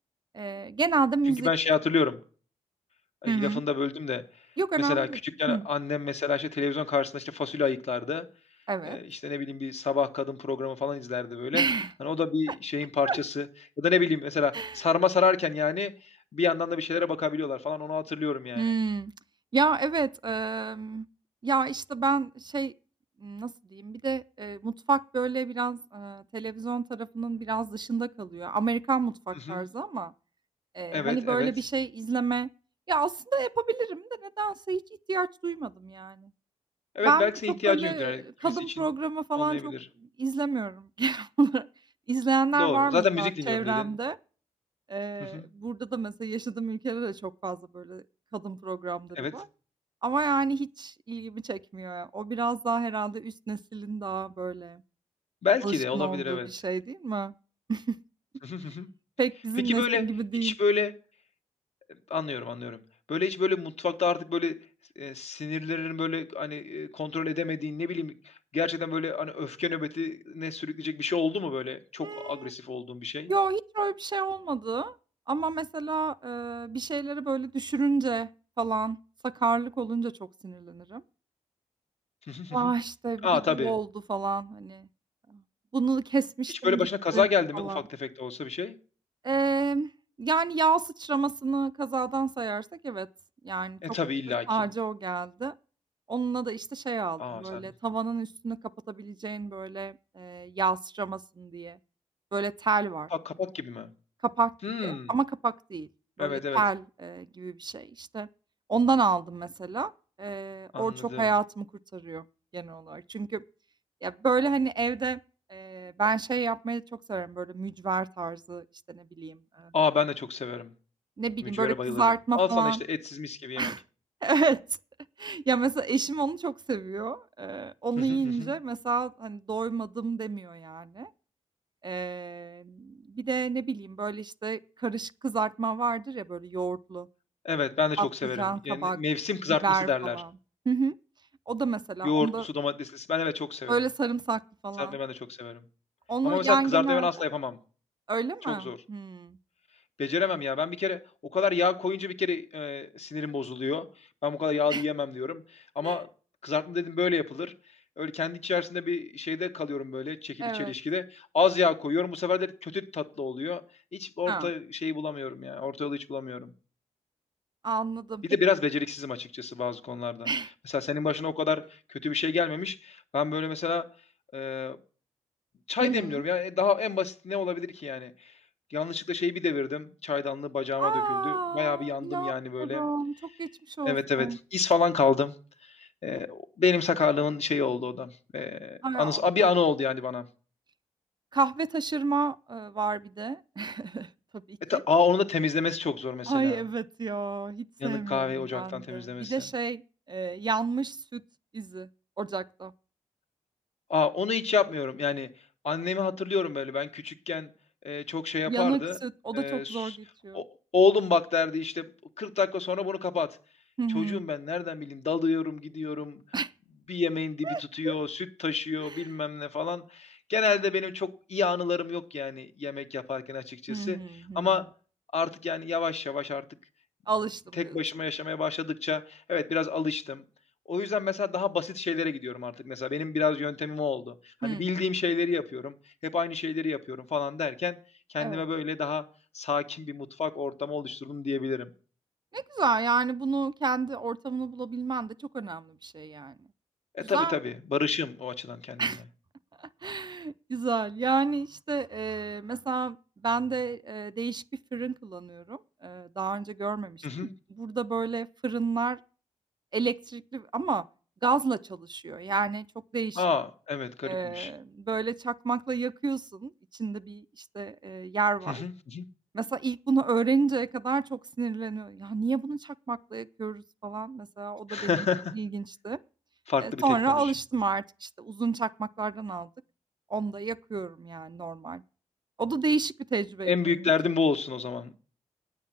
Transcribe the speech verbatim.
Eee, genelde Çünkü ben müzik şeyi hatırlıyorum. Hı Ay, hı. lafını da böldüm de. Yok, önemli Mesela değil. küçükken Hıı. annem mesela, işte, televizyon karşısında, işte, fasulye ayıklardı. Evet. Eee, işte, ne bileyim, bir sabah kadın programı falan izlerdi böyle. Hani, o da bir şeyin parçası ya da ne bileyim, mesela sarma sararken, yani, bir yandan da bir şeylere bakabiliyorlar falan, onu hatırlıyorum yani. Hımm. Ya, evet, emm, ya, işte, ben şey, ımm, nasıl diyeyim, bir de, eee, mutfak, böyle, biraz, eee, televizyon tarafının biraz dışında kalıyor. Amerikan Hı mutfak hı. tarzı ama, eee, Evet, hani, böyle bir evet. şey izleme Ya, aslında yapabilirim de nedense hiç ihtiyaç duymadım yani. Evet, Ben belki senin çok, ihtiyacın yoktur. böyle, Hani, kimisi kadın için programı falan çok olmayabilir. izlemiyorum genel olarak. İzleyenler var Doğru. Zaten mesela müzik dinliyorum dedin. çevremde. Hı hı. Eee, burada da mesela yaşadığım ülkede de çok fazla böyle kadın programları var Evet. ama, yani, hiç ilgimi çekmiyor ya. O biraz daha herhâlde üst neslin daha, böyle, Belki de, alışkın olabilir, olduğu bir evet. şey değil mi? Hı hı, hı hı. Pek bizim Peki, nesil böyle, gibi hiç, değil. böyle Eee, anlıyorum, anlıyorum. Böyle, hiç, böyle, mutfakta artık, böyle, s eee, sinirlerini, böyle, hani, eee, kontrol edemediğin, ne bileyim, gerçekten, böyle, hani, öfke nöbetine sürükleyecek bir şey oldu mu böyle? Çok Hımm. agresif olduğun bir şey? Yo, hiç öyle bir şey olmadı ama mesela, eee, bir şeyleri, böyle, düşürünce falan, sakarlık olunca çok sinirlenirim. Hı hı, hı hı. "Ah, işte, bir A, de bu tabii. oldu." falan, hani. "Bunu Hiç, böyle, kesmiştim başına kaza gitti." geldi mi ufak falan. tefek de olsa bir şey? Emm, yani, yağ sıçramasını kazadan sayarsak evet. Yani, E, çok tabii, şükür illaki. sadece o geldi. Onunla da, işte, şey aldım, A, böyle, sen tavanın üstünü kapatabileceğin, böyle, eee, yağ sıçramasın diye, böyle, tel var. Ha, kapak gibi mi? Kapak gibi Hımm. ama kapak değil. Böyle Evet, evet. tel, eee, gibi bir şey. İşte, ondan aldım mesela. Eee, o çok Anladım. hayatımı kurtarıyor genel olarak. Çünkü ya, böyle, hani, evde, eee, ben şey yapmayı çok severim, böyle, mücver tarzı, işte, ne bileyim, eee A, ben de çok severim. ne bileyim, böyle, Mücvere bayılırım. kızartma Al sana, işte, falan etsiz mis gibi yemek. Evet. Ya, mesela eşim onu çok seviyor. Eee, Hı onu hı, hı hı. yiyince mesela, hani, doymadım demiyor yani. Emm, bir de ne bileyim, böyle, işte, karışık kızartma vardır ya, böyle, yoğurtlu, Evet, ben de çok severim. patlıcan, Yani, kabak, mevsim kızartması biber derler. falan. Hı hı. O da mesela onda Yoğurtlusu, domateslisi. Ben evet, çok böyle severim. sarımsaklı Kızartmayı falan. ben de çok severim. Onu Ama mesela yani kızartmayı ben genelde asla yapamam. Öyle Çok mi? zor. Hımm. Beceremem ya. Ben bir kere o kadar yağ koyunca bir kere, eee, sinirim bozuluyor. "Ben bu kadar yağlı yiyemem." diyorum. Ama kızartma dedim böyle yapılır. Öyle kendi içerisinde bir şeyde kalıyorum böyle, çekili Evet. çelişkide. Az yağ koyuyorum. Bu sefer de kötü tatlı oluyor. Hiç Ha. orta şeyi bulamıyorum ya, orta yolu hiç bulamıyorum. Anladım. Bir de Peki biraz beceriksizim açıkçası bazı konularda. Mesela senin başına o kadar kötü bir şey gelmemiş. Ben böyle mesela, eee, Hı çay hı. demliyorum ya. Eee, daha en basit ne olabilir ki yani? Yanlışlıkla şeyi bir devirdim, çaydanlığı bacağıma döküldü. Bayağı bir A! yandım yani böyle. İnanmıyorum. Çok geçmiş Evet, evet. olsun. İz falan kaldım. Eee, benim sakarlığımın şeyi oldu o da. Eee, Hay anısı a bir Allah. anı oldu yani bana. Kahve taşırma, eee, var bir de tabii E, ta ki. a, onu da temizlemesi çok zor Ay, mesela. evet ya, hiç Yanık kahveyi sevmiyorum ocaktan ben de. Bir de temizlemesi. şey, eee, yanmış süt izi ocakta. A, onu hiç yapmıyorum. Yani annemi hatırlıyorum böyle ben küçükken, eee, çok şey Yanık yapardı. süt, o da Eee, çok zor s geçiyor. "O oğlum bak" derdi, işte, "kırk dakika sonra bunu kapat." Hı hı. Çocuğum ben nereden bileyim, dalıyorum, gidiyorum, bir yemeğin dibi tutuyor, süt taşıyor, bilmem ne falan. Genelde benim çok iyi anılarım yok yani yemek yaparken Hı açıkçası. hı. Hı hı. Ama artık yani yavaş yavaş artık Alıştım tek başıma diyorsun. yaşamaya başladıkça evet, biraz alıştım. O yüzden mesela daha basit şeylere gidiyorum artık mesela. Benim biraz yöntemim o oldu. Hani Hıı. bildiğim şeyleri yapıyorum, hep aynı şeyleri yapıyorum falan derken Evet. kendime böyle daha sakin bir mutfak ortamı oluşturdum diyebilirim. Ne güzel, yani, bunu kendi ortamını bulabilmen de çok önemli bir şey yani. E, tabii, Güzel. tabii. Barışığım o açıdan kendimle. Güzel. Yani, işte, eee, mesela ben de, eee, değişik bir fırın kullanıyorum. Eee, daha önce Hı hı. görmemiştim. Burada, böyle, fırınlar elektrikli ama gazla çalışıyor. Yani, çok değişik. A! Evet, garipmiş. Eee, böyle, çakmakla yakıyorsun. İçinde bir, işte, eee, yer Hı var. hı. Hı hı. Mesela ilk bunu öğreninceye kadar çok sinirleniyorum. "Ya, niye bunu çakmakla yakıyoruz?" falan. Mesela o da benim için ilginçti. Eee, Farklı bir sonra teknoloji. alıştım artık, işte, uzun çakmaklardan aldık. Onu da yakıyorum yani normal. O da değişik bir tecrübeydi En büyük benim için. derdin bu olsun o zaman.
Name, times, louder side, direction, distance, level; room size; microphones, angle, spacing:
voice 1, 0.3-1.5 3.3-3.6 4.6-5.2 5.5-5.7 8.7-9.0 11.5-11.9 13.0-13.2 14.5-14.8 18.6-19.1 19.5-21.1 21.4-22.7 23.2-30.1 30.7-32.5 32.9-34.8 35.1-36.3 37.0-37.3 37.7-39.7 40.2-41.7 42.1-44.2 44.9-48.0 48.3-49.5 50.0-54.8 55.6-57.3 57.7-58.0 59.2-60.5 72.0-72.5 73.3-75.0 75.3-78.3 78.6-79.0 79.2-80.1 80.4-81.0 82.5-84.9 85.3-85.4 85.7-86.9 87.1-87.3 87.5-87.8 89.2-89.9 90.2-93.1 93.4-93.8 94.5-95.5 96.1-98.6 98.9-101.8 102.3-103.1 104.2-104.5 104.8-105.9 106.2-108.3 108.7-109.9 110.2-112.2 112.5-113.4 114.0-115.2 115.5-116.8 117.1-119.7 121.2-122.8 123.6-123.8 124.2-124.6 125.2-131.1 131.8-137.1 138.0-138.1 138.4-139.0 139.6-140.3 140.7-140.9 141.5-142.4 143.7-145.0 146.1-147.1 148.1-149.4 154.7-154.8 155.8-156.0 160.4-160.7 164.3-164.5 167.6-168.2 170.2-170.5 175.8-176.1 180.8-182.3 182.6-184.4 188.8-189.2 191.3-194.8 196.3-199.8 200.1-201.2 201.5-201.9 202.2-202.7 208.5-210.4 213.8-214.2 216.3-216.5 217.4-217.9 218.8-219.1 223.7-224.6 227.1-227.8 234.4-234.7 238.2-238.4 242.3-246.3 247.0-247.4 248.8-249.0 249.6-253.0 253.2-254.4 254.7-259.0 259.7-260.9 261.2-262.7 262.9-263.2 264.0-268.6 269.3-275.1 275.3-276.0 276.6-279.5 280.1-281.8 282.4-283.5 283.8-283.9, right 4 dB, 35° right, 0.5 m, -30 dB
voice 2, 1.4-2.2 3.2-4.2 4.8-8.3 8.8-11.6 12.0-13.5 13.8-18.7 29.5-29.6 30.9-31.5 36.9-38.5 39.3-39.9 42.6-43.9 45.2-45.5 49.2-49.3 55.4-56.5 58.4-58.9 59.7-60.0 60.4-60.9 62.1-62.8 63.1-64.5 65.0-73.3 82.3-82.7 83.2-83.7 86.5-88.7 93.8-94.5 97.2-97.7 103.3-103.9 104.6-105.1 106.2-106.6 110.7-111.3 119.7-120.7 121.4-122.1 122.3-123.7 128.0-128.5 137.4-140.2 142.0-143.8 144.8-145.6 146.2-147.6 148.5-148.8 150.0-151.0 151.3-153.9 154.2-156.1 156.4-157.5 158.0-163.6 163.9-166.5 168.2-170.3 170.6-173.9 174.3-174.8 175.7-178.3 178.7-182.9 183.8-185.3 185.6-190.3 194.7-196.6 197.8-199.5 203.9-205.3 205.6-207.5 207.8-209.0 209.3-210.0 210.3-210.4 210.7-211.9 212.2-213.4 213.9-216.2 216.9-224.0 224.3-224.7 225.1-226.4 227.6-230.2 230.7-235.7 236.0-237.8 238.1-239.1 239.3-241.7 246.9-248.8 257.0-257.3 263.2-264.5 268.5-269.0 274.7-275.3 276.5-277.3 283.4-285.0, left 5 dB, 60° left, 1.0 m, -29 dB
9.2 x 7.5 x 7.3 m
cardioid pair, 80°, 12 cm